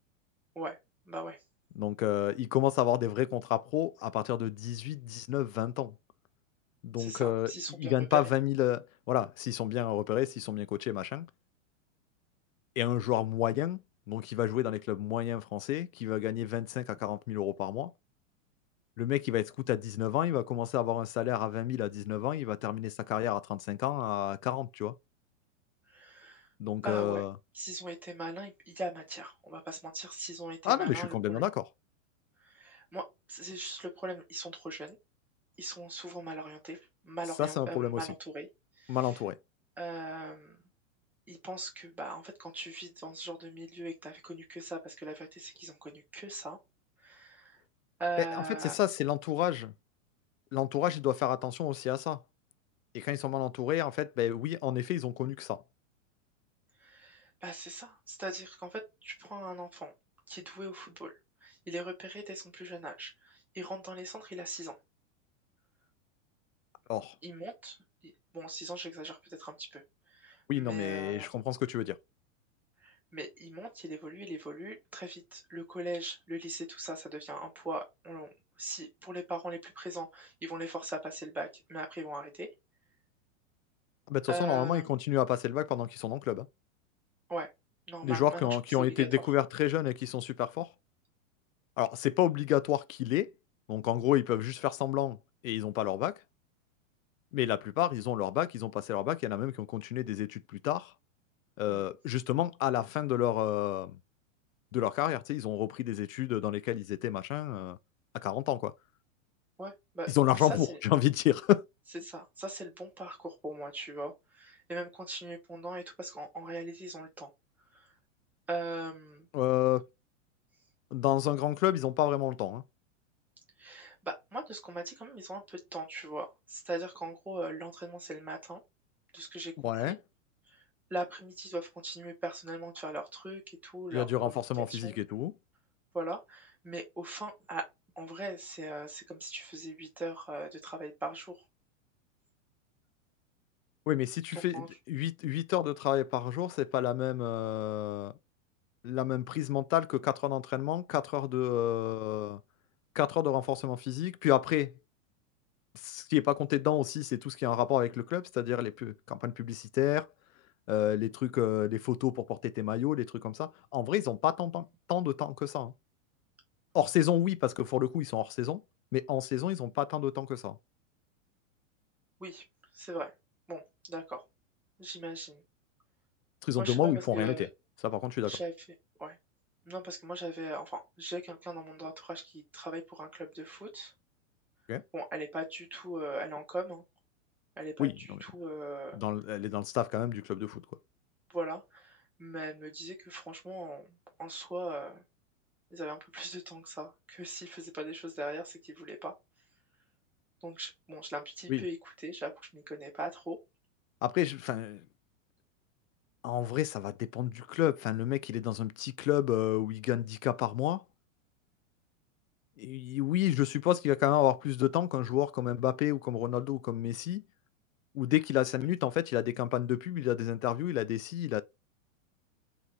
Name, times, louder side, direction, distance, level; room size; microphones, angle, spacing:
voice 1, 1.1-1.4 7.0-8.2 25.9-26.5 26.8-27.2 27.5-31.4 32.4-35.0 35.6-38.5 38.8-39.2 39.8-40.6 41.3-46.6 47.0-47.6 48.0-48.8 56.8-59.9 60.3-61.1 61.4-64.7 67.2-67.8 68.0-71.3 72.8-78.3 78.6-82.5 84.3-84.9 87.3-87.5 87.9-89.1 101.7-101.9 109.6-110.1 110.3-110.8 112.0-117.3 117.7-117.9 118.5-119.3 123.6-128.6 129.1-130.0 130.5-130.6 130.9-134.4 134.7-135.0 135.9-137.7 138.0-141.4 144.5-144.7 172.2-172.4 172.7-173.1 173.5-173.6 173.9-174.2 174.8-175.4 176.6-177.5 178.2-178.5 179.0-179.2 179.6-183.9 184.9-186.8 187.6-189.0 191.3-195.0 195.7-199.1 200.4-203.4, right 1 dB, 5° right, 0.7 m, -40 dB
voice 2, 1.8-5.9 6.8-7.5 7.8-11.3 12.8-13.8 14.1-17.9 19.0-24.9 26.6-27.3 30.6-31.6 37.4-38.1 38.9-39.4 48.2-49.7 50.5-52.2 52.9-55.6 66.9-67.1 70.5-72.0 84.1-86.5 88.0-90.7 91.8-93.3 93.7-95.2 95.4-96.2 97.3-100.9 101.6-104.0 104.7-107.8 108.2-108.7 110.1-111.6 119.3-119.8 120.9-122.6 129.6-130.0 133.9-135.3 143.9-148.1 148.8-152.4 153.0-154.7 155.7-160.1 160.7-165.7 166.7-168.6 168.9-170.6 176.4-177.3 177.8-178.3 184.7-184.8 187.8-188.2 188.9-190.6 201.5-201.6 204.0-204.8 206.2-210.8 212.6-217.2 217.9-221.4, left 14 dB, 85° left, 0.6 m, -30 dB
4.0 x 2.4 x 4.2 m
supercardioid pair, 150°, 39 cm